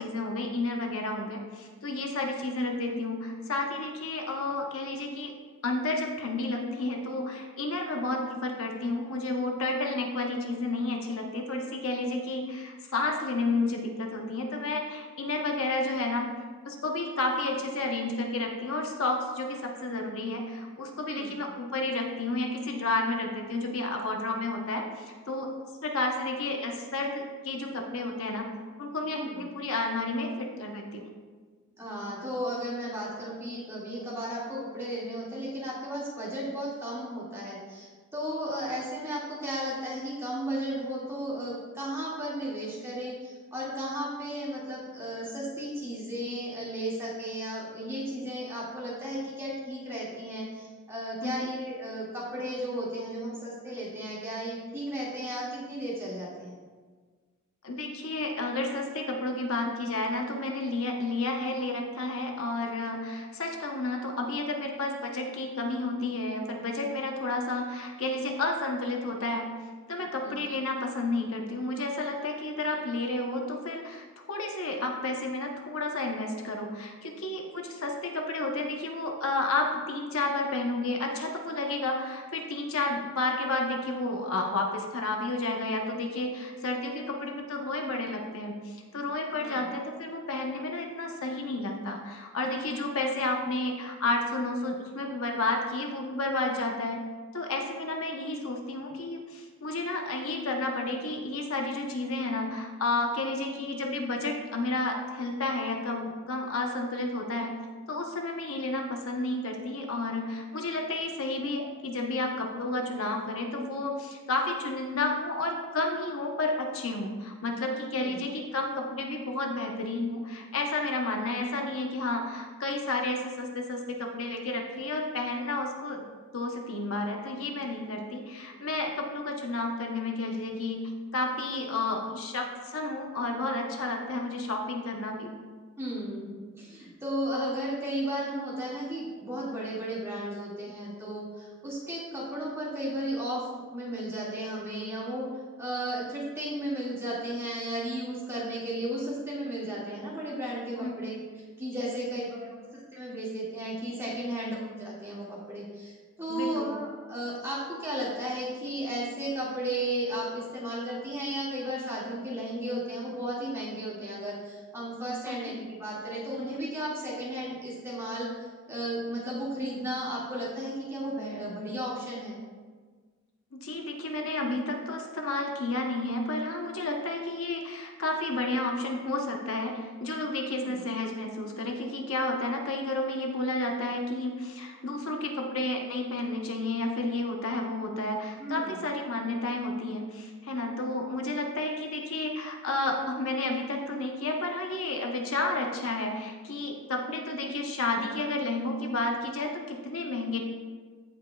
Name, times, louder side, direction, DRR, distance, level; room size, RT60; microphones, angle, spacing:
voice 1, 0.0-5.3 5.6-16.3 16.6-25.5 25.8-28.5 28.8-31.1 51.2-51.3 57.6-69.5 69.9-97.0 97.3-107.6 107.9-126.0 126.3-135.3 150.8-151.0 156.3-156.7 165.3-165.5 173.5-200.4, left 2 dB, 70° left, 2 dB, 0.9 m, -31 dB
voice 2, 21.0-21.4 29.1-29.4 31.8-56.6 70.1-70.3 89.3-89.7 117.9-118.2 135.8-145.3 145.6-151.2 151.6-155.9 156.2-168.3 168.7-172.4 180.5-180.8 188.4-188.8, right 1 dB, 10° right, -7 dB, 2.0 m, -34 dB
15.5 x 5.4 x 2.3 m, 1.5 s
head